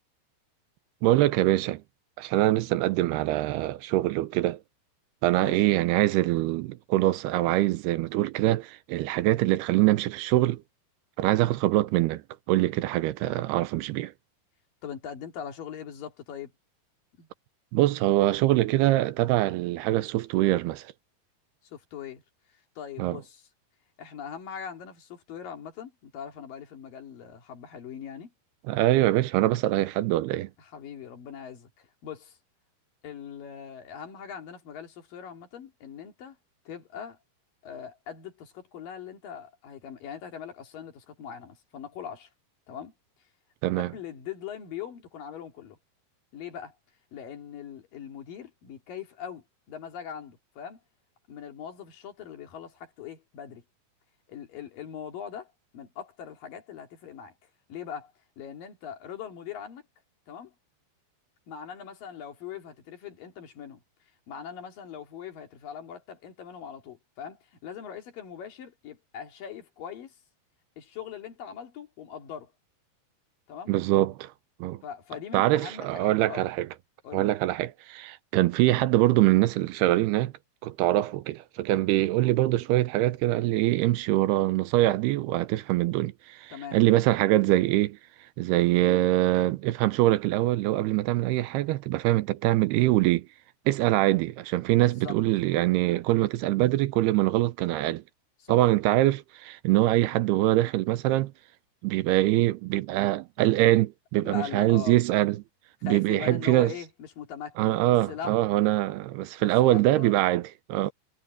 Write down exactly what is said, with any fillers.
بقول لك يا باشا، عشان انا لسه مقدم على شغل وكده. فانا ايه يعني عايز الخلاصه او عايز زي ما تقول كده الحاجات اللي تخليني امشي في الشغل. انا عايز اخد خبرات منك، قول لي كده حاجات اعرف امشي بيها. طب انت قدمت على شغل ايه بالظبط طيب؟ بص، هو شغل كده تبع الحاجه السوفت وير مثلا. سوفت وير. طيب اه. بص، احنا اهم حاجه عندنا في السوفت وير عامه، انت عارف انا بقالي في المجال حبه حلوين يعني. ايوه يا باشا، انا بسأل اي حد ولا ايه؟ حبيبي ربنا يعزك. بص، ال- اهم حاجه عندنا في مجال السوفت وير عامه ان انت تبقى آه، قد التاسكات كلها اللي انت هيتعمل، يعني انت هتعمل لك اصلا لتاسكات معينه مثلا فلنقول عشرة. تمام. تمام. قبل الديدلاين بيوم تكون عاملهم كلهم. ليه بقى؟ لان ال- المدير بيكيف قوي، ده مزاج عنده، فاهم؟ من الموظف الشاطر اللي بيخلص حاجته ايه بدري. ال- ال- الموضوع ده من اكتر الحاجات اللي هتفرق معاك. ليه بقى؟ لان انت رضا المدير عنك، تمام، معناه ان مثلا لو في ويف هتترفض انت مش منهم. معناه ان مثلا لو في ويف هيترفع عليها مرتب انت منهم على طول، فاهم؟ لازم رئيسك المباشر يبقى شايف كويس الشغل اللي انت عملته ومقدره. تمام. بالظبط. ف... آه. فدي انت من عارف، اهم الحاجات اقول اللي لك على اه حاجه قول اقول لي. لك على حاجه كان في حد برضو من الناس اللي شغالين هناك كنت اعرفه كده، فكان بيقول لي برضو شويه حاجات كده، قال لي ايه امشي ورا النصايح دي وهتفهم الدنيا. تمام. قال لي مثلا حاجات زي ايه؟ زي آه، افهم شغلك الاول، لو قبل ما تعمل اي حاجه تبقى فاهم انت بتعمل ايه وليه. اسال عادي، عشان في ناس بتقول بالظبط. يعني كل ما تسال بدري كل ما الغلط كان اقل. طبعا صح. انت عارف ان هو اي حد وهو داخل مثلا بيبقى ايه، بيبقى قلقان، بيبقى مش بقلق عايز اه. يسال. خايف بيبقى يبان يحب ان في هو ناس. ايه، مش اه متمكن، بس اه لا. اه انا بس في الاول ده بيبقى بالظبط. عادي اه.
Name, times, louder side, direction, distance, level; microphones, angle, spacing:
voice 1, 1.0-1.8 2.2-4.6 5.2-10.6 11.2-14.1 17.7-20.9 23.0-23.2 28.7-30.5 43.6-43.9 73.7-74.3 74.6-74.8 75.3-76.7 77.1-80.3 80.6-88.0 88.4-93.3 93.7-98.0 98.5-101.3 101.8-105.4 105.8-106.7 107.6-110.9, right 16 dB, 85° right, 2.7 m, -24 dB
voice 2, 5.4-5.7 14.8-16.5 17.2-17.3 21.6-22.2 22.5-23.5 24.0-28.3 30.6-32.4 33.0-36.4 36.7-37.2 37.6-42.3 42.7-42.9 43.7-45.8 46.3-46.8 47.1-50.8 51.3-53.6 54.3-59.8 60.3-60.5 61.5-70.2 70.8-72.5 73.5-73.8 74.8-76.5 77.0-77.3 86.5-86.8 94.9-95.2 98.4-98.7 104.2-105.0 105.8-108.4 109.4-110.1 110.8-110.9, left 8 dB, 60° left, 3.9 m, -41 dB
omnidirectional pair, 4.7 m